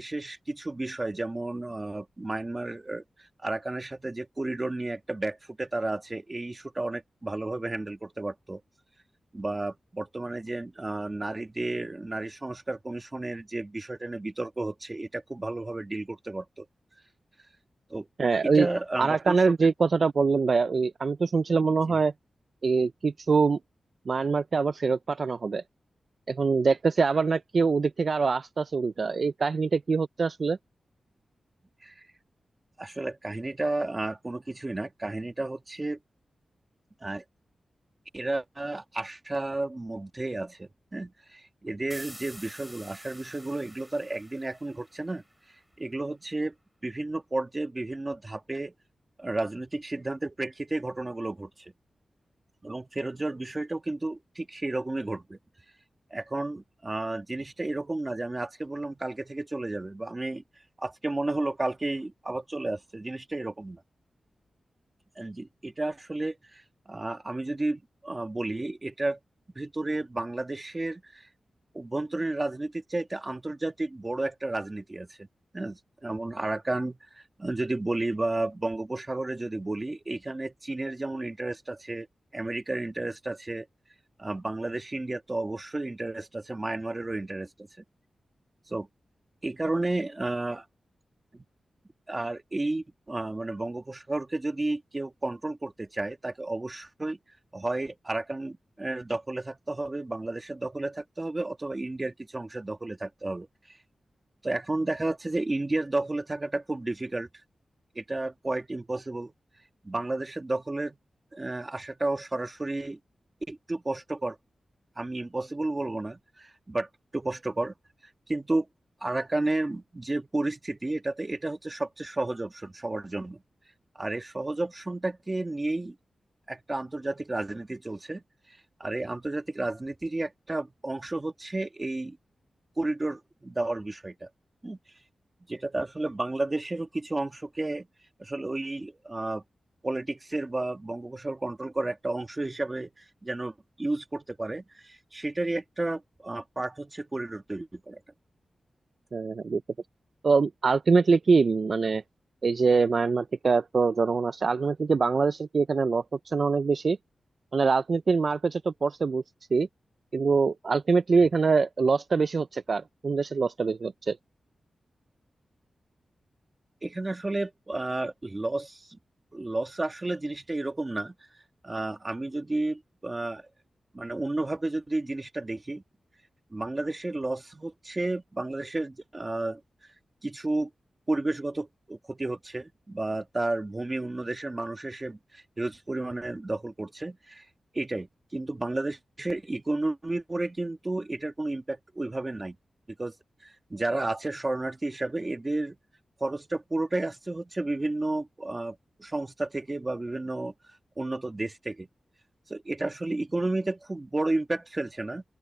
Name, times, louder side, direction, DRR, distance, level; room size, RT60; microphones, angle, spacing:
voice 1, 0.0-8.6 9.3-16.7 17.9-18.1 18.5-19.7 21.9-22.0 31.8-32.0 32.8-36.0 37.0-37.2 38.1-45.2 45.8-46.5 46.8-48.7 49.2-51.7 52.6-55.4 56.1-60.4 60.8-63.8 65.2-69.2 69.6-71.3 71.7-75.2 75.5-82.1 82.3-83.7 84.2-87.7 88.7-88.9 89.4-90.7 91.3-91.4 92.1-97.2 97.5-103.8 104.4-107.3 108.0-109.3 109.8-111.0 111.3-113.0 113.5-114.4 115.0-116.9 117.1-117.7 118.0-118.7 119.0-123.4 124.0-126.0 126.5-128.2 128.5-132.2 132.8-134.3 134.6-134.8 135.5-137.9 138.2-139.4 139.8-148.0 166.8-169.0 169.3-171.1 171.6-173.4 173.9-175.8 176.5-179.6 180.2-180.7 181.1-187.5 187.7-188.1 188.3-192.6 193.0-193.2 193.4-195.8 196.2-200.5 201.0-201.9 202.5-205.2, right 2 dB, 20° right, 2.0 m, -32 dB
voice 2, 18.2-18.7 19.0-22.1 22.6-23.6 24.1-25.6 26.3-30.6 149.1-149.6 150.2-152.0 152.4-157.0 157.5-159.2 159.5-159.7 160.1-164.2, right 4 dB, 45° right, 0.4 m, -24 dB
sound 1, 41.9-45.5, equal, ahead, 6.1 m, -48 dB
open air
wide cardioid pair, 170°, 0 cm